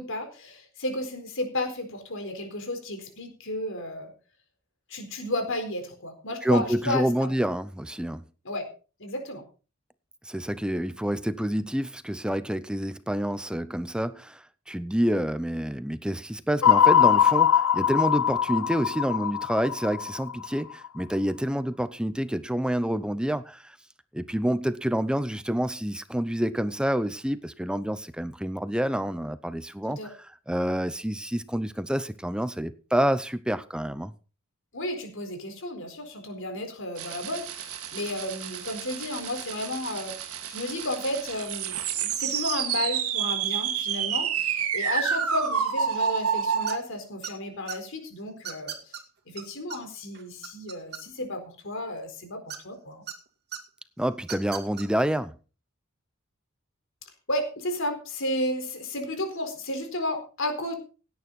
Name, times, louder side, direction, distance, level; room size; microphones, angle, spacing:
voice 1, 0.0-4.1 4.9-7.3 8.4-8.7 9.0-9.4 29.9-30.1 34.7-48.9 49.3-53.0 57.3-60.7, left 1 dB, 65° left, 4.2 m, -33 dB
voice 2, 6.4-8.2 10.2-23.8 24.1-34.1 54.0-55.3, equal, 5° right, 0.6 m, -28 dB
sound 1, 16.6-20.9, left 9 dB, 85° left, 0.6 m, -22 dB
sound 2, 37.0-46.8, right 7 dB, 80° right, 1.9 m, -29 dB
sound 3, 46.7-46.9 47.2-47.8 48.4-49.0 49.4-49.5 49.7-49.8 50.1-51.3 52.5-53.2 53.5-53.6 54.2-54.8, right 9 dB, 50° right, 2.1 m, -37 dB
17.0 x 9.6 x 4.2 m
head